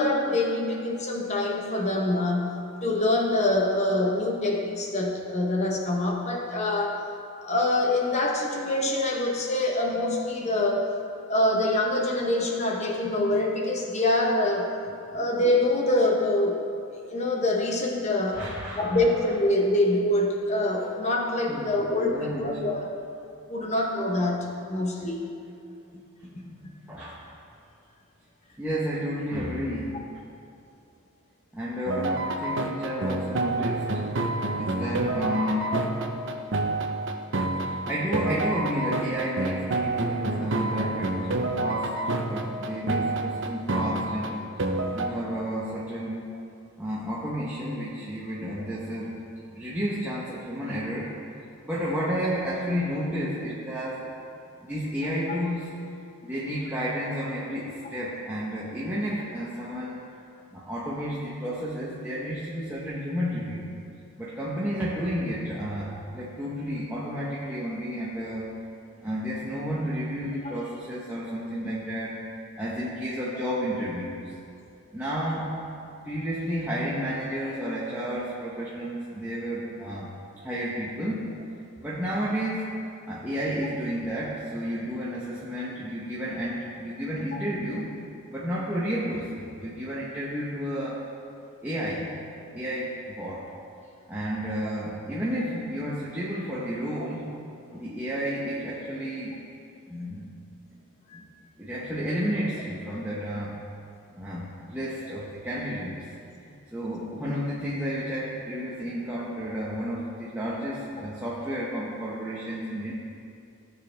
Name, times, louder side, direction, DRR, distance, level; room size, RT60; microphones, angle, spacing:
voice 1, 0.0-7.1 7.4-10.9 11.3-14.7 15.1-16.6 16.9-18.5 18.8-22.9 23.5-25.3 26.2-26.7 35.7-35.8 97.7-97.8 101.1-101.2, left 1 dB, 30° left, 0 dB, 1.1 m, -25 dB
voice 2, 18.3-19.0 21.5-22.5 26.9-27.2 28.6-30.0 31.5-34.0 34.6-35.8 37.6-44.4 44.9-46.2 46.8-49.2 49.5-51.1 51.6-54.2 54.6-55.8 56.2-60.0 60.5-63.8 64.2-68.5 69.0-72.2 72.6-74.3 74.9-75.5 76.0-81.3 81.8-82.7 83.1-87.9 88.3-91.1 91.6-92.1 92.5-93.5 94.1-97.3 97.7-99.4 99.9-100.3 100.7-100.8 101.1-101.3 101.6-103.6 104.1-106.0 106.4-112.9, equal, 10° right, -8 dB, 1.0 m, -31 dB
sound 1, 31.9-45.1, right 2 dB, 60° right, 0.7 m, -28 dB
16.5 x 6.5 x 3.4 m, 2.6 s
head